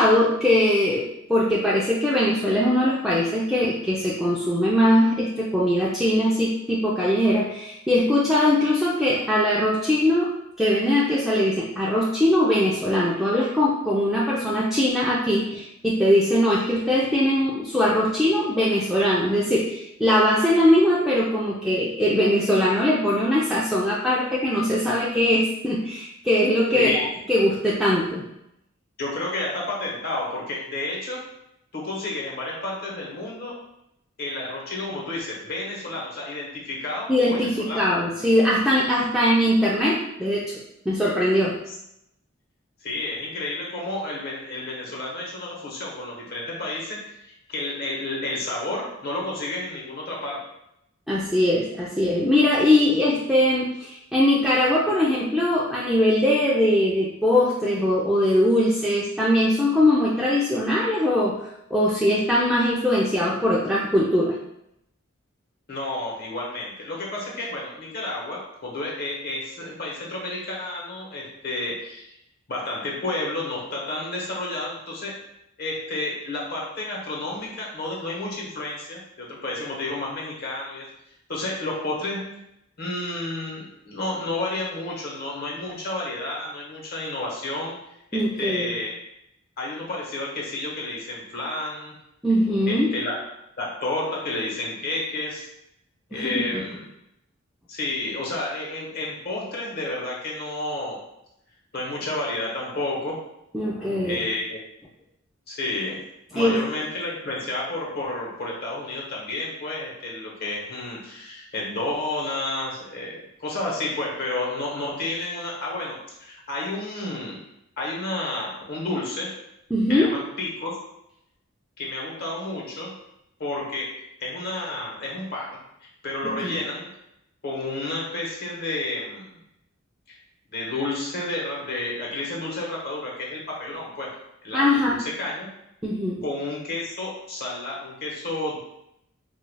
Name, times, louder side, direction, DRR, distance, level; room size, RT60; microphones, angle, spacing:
voice 1, 0.0-10.3 10.6-28.3 37.1-41.6 51.1-61.4 61.7-64.4 88.1-88.7 92.2-92.9 96.1-96.6 103.5-104.2 106.4-106.6 119.7-120.1 126.4-126.6 134.5-135.0 135.8-136.2, left 1 dB, ahead, -7 dB, 0.4 m, -21 dB
voice 2, 26.7-27.1 29.0-31.3 31.7-33.6 34.2-37.9 41.7-41.8 42.8-47.2 47.5-50.4 65.7-72.1 72.5-75.2 75.6-80.9 81.3-82.4 82.8-87.8 88.1-89.0 89.6-92.0 92.7-93.3 93.6-95.5 96.1-96.9 97.7-101.0 101.7-103.2 104.0-104.6 105.5-117.4 117.8-119.4 119.9-120.8 121.8-123.0 123.4-126.9 127.4-129.4 130.1-130.2 130.5-135.5 136.2-138.6, left 2 dB, 50° left, -3 dB, 1.0 m, -31 dB
4.6 x 2.4 x 2.2 m, 0.81 s
head